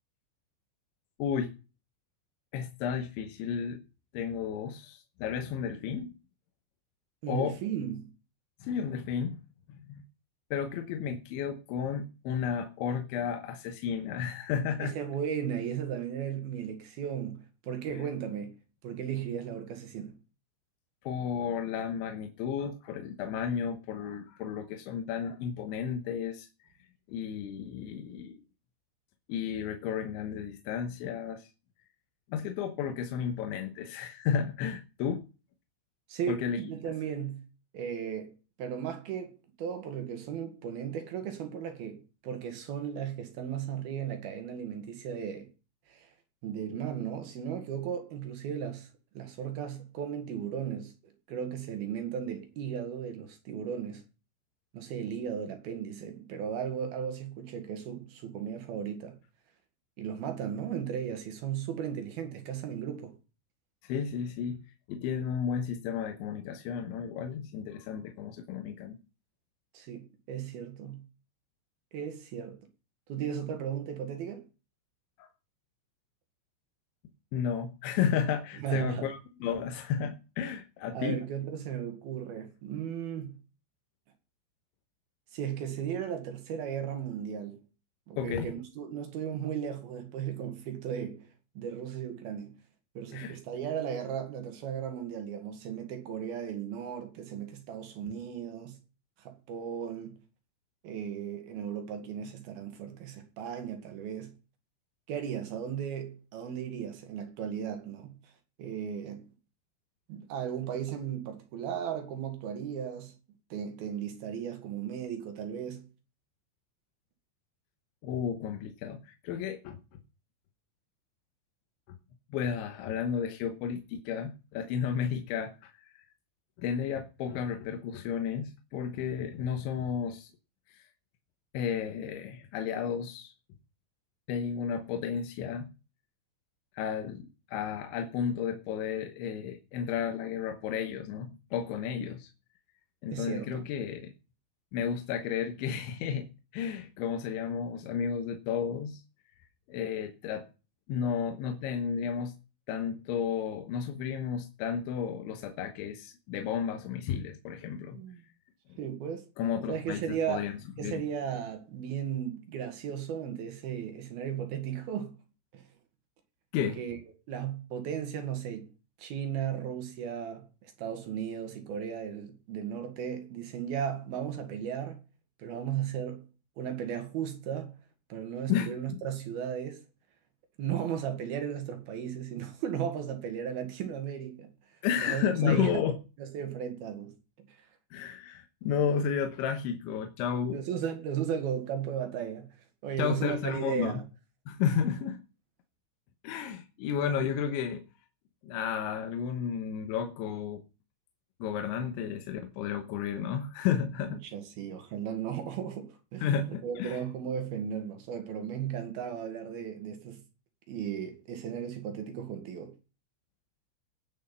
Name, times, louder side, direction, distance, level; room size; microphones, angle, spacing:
voice 1, 1.2-1.5 2.5-3.8 4.1-6.1 7.3-7.6 8.6-9.4 9.7-10.0 10.5-14.9 21.0-26.5 27.1-28.4 29.3-31.5 32.3-35.2 36.3-36.6 63.8-64.6 64.9-69.0 75.2-75.3 77.3-81.2 88.2-88.5 93.1-93.4 118.0-119.8 121.9-122.0 122.3-125.8 126.6-130.3 130.7-130.8 131.5-133.3 134.3-135.7 136.8-142.3 143.0-144.1 144.7-146.3 146.5-149.0 149.7-150.5 150.9-152.3 152.7-158.0 158.7-158.8 159.4-160.0 160.3-161.0 166.5-166.8 178.5-178.7 184.8-186.0 187.9-190.6 193.0-194.0 194.5-195.2 196.2-197.8 198.4-200.6 201.4-204.2 206.2-207.0, left 7 dB, 75° left, 3.3 m, -32 dB
voice 2, 7.2-8.1 14.8-18.5 18.8-20.2 36.1-37.4 37.7-38.3 38.6-39.3 39.6-45.5 45.9-46.1 46.4-48.9 49.1-54.0 54.7-59.1 60.0-63.1 69.7-71.0 71.9-72.6 73.1-74.4 78.6-79.1 80.9-83.3 85.3-87.6 88.1-91.3 91.5-92.6 92.9-98.8 99.2-100.2 100.8-104.3 105.1-108.1 108.6-109.2 110.1-113.1 113.5-115.9 143.1-143.6 157.9-158.2 158.8-159.3 159.7-160.5 160.8-165.2 165.5-165.6 166.8-167.0 167.3-168.7 169.0-175.0 175.4-176.3 176.6-177.8 178.1-179.8 180.6-184.5 185.0-185.8 186.2-187.6 190.5-192.5 192.8-194.0 204.2-206.2 206.6-210.2 210.7-212.7, right 9 dB, 60° right, 3.4 m, -36 dB
19.0 x 6.4 x 5.6 m
omnidirectional pair, 5.7 m